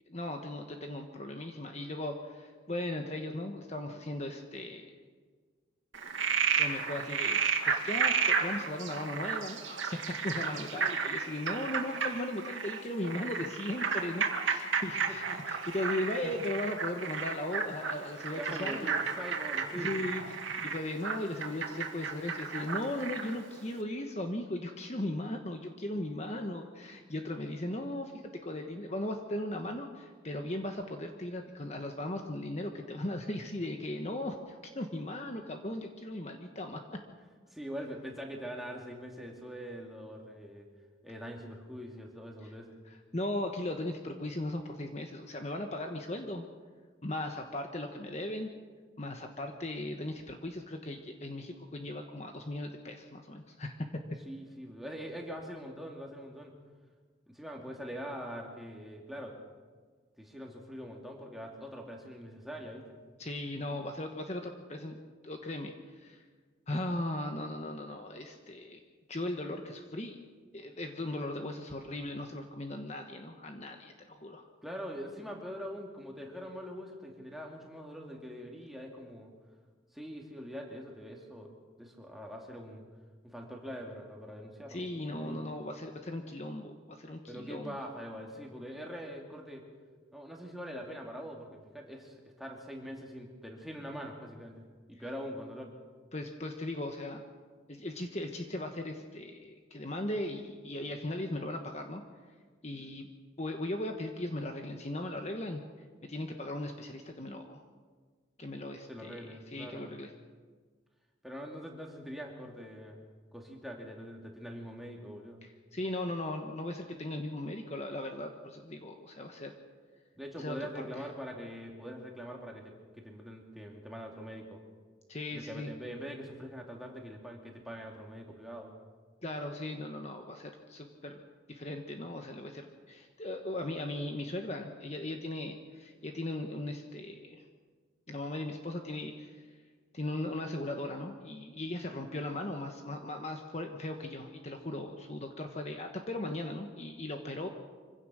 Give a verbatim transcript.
No, tengo, te tengo un problemísima. Y luego, bueno, entre ellos, ¿no? Estábamos haciendo este, yo me acuerdo así de, pues ya te vamos a dar una mano nueva, ¿no? Una mano metálica. Y yo así de, no, no, no, ¿cuál mano metálica? Yo quiero mi mano de siempre, ¿no? Y te digo, güey, pero van a poder demandar a la, o- a, a- a la seguridad social. Y, y fue de, no, y la seguridad social puede hacer eso. Y así de, no, no, no, yo no quiero eso, amigo, yo quiero mi mano, yo quiero mi mano. Y otro me dice, no, fíjate con el dinero, bueno, vas a tener una mano, pero bien vas a poderte ir a, con- a las Bahamas con el dinero que te van a dar. Y así de que, no, yo quiero mi mano, cabrón, yo quiero mi maldita mano. Sí, igual pe- pensar que te van a dar seis meses de sueldo, re- eh, daños y perjuicios, todo eso, boludeces. No, aquí los daños y perjuicios no son por seis meses, o sea, me van a pagar mi sueldo, más aparte lo que me deben, más aparte daños y perjuicios, creo que lle- en México conlleva como a dos millones de pesos, más o menos. Sí, sí, es, es que va a ser un montón, va a ser un montón. Encima me puedes alegar que, claro, te hicieron sufrir un montón porque va otra operación innecesaria, ¿viste? Sí, no, va a ser, ot- va a ser otra operación, oh, créeme. Ah, no, no, no, no, no, este, yo el dolor que sufrí eh, es un dolor de huesos horrible, no se lo recomiendo a nadie, ¿no? A nadie, te lo juro. Claro, y encima peor aún, como te dejaron mal los huesos, te generaba mucho más dolor del que debería. Es como, sí, sí, olvídate, eso te, eso, eso ah, va a ser un, un factor clave para, para denunciarlo, Sí, como te no, no, digo. no, va a ser, va a ser un quilombo, va a ser un Pero qué quilombo. paja igual, sí, porque R corte, no, no sé si vale la pena para vos, porque fíjate, es estar seis meses sin, ten- sin una mano, básicamente. Y peor aún con dolor. Pues, pues te digo, o sea, el, el chiste, el chiste va a ser este, que demande y, y, y al final ellos me lo van a pagar, ¿no? Y voy- voy- yo voy a pedir que ellos me lo arreglen. Si no me lo arreglan, me tienen que pagar un especialista que me lo, que me lo, Te lo este, arregle, sí, que me lo claro. arregle. Pero no, no te, no te sentirías corte, cosita que te, te, te atienda el mismo médico, boludo. Sí, no, no, no, no voy a ser que tenga el mismo médico, la, la verdad, por eso te digo, o sea, va a ser, va De a hecho, ser otra podrás parte. reclamar para que, podrás reclamar para que te, que te, manden- te, te manden a otro médico. Sí, De que sí, en sí, vez, en vez de que se ofrezcan a tratarte, que, le paguen, que te paguen a otro médico privado. claro, sí, no, no, no, va a ser súper diferente, ¿no? O sea, le voy a hacer, eh, a mí, a mi, mi suegra, ella, ella tiene, ella tiene un, un, este, la mamá de mi esposa tiene tiene un- una aseguradora, ¿no? Y, y ella se rompió la mano más, más, más más fue- feo que yo, y te lo juro, su doctor fue de, ah, te opero mañana, ¿no? Y, y lo operó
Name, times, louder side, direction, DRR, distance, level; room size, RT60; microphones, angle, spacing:
voice 1, 0.1-5.0 6.5-18.9 19.8-36.8 42.4-42.5 42.9-46.4 47.0-48.5 49.0-54.0 63.2-65.0 65.2-66.2 66.7-68.8 69.1-70.2 70.5-74.5 84.7-87.7 96.1-97.2 97.7-102.0 102.6-103.1 103.4-105.6 106.0-107.6 108.4-110.1 115.4-119.5 120.3-121.0 125.1-125.7 129.2-131.2 131.5-137.4 138.1-139.5 139.9-147.5, left 1 dB, 35° left, 4 dB, 1.2 m, -38 dB
Frog, 5.9-23.4, right 6 dB, 80° right, 2.1 m, -32 dB
voice 2, 14.9-15.4 16.2-16.3 18.4-20.4 37.5-40.7 41.0-42.8 54.2-56.5 57.3-59.4 60.2-63.0 74.6-79.3 79.9-81.5 81.8-82.8 83.2-85.4 87.3-89.6 90.1-95.7 108.9-110.0 111.2-113.0 113.3-115.4 120.2-124.6 125.3-128.7, equal, ahead, 0 dB, 2.6 m, -43 dB
25.0 x 16.5 x 6.4 m, 1.5 s
head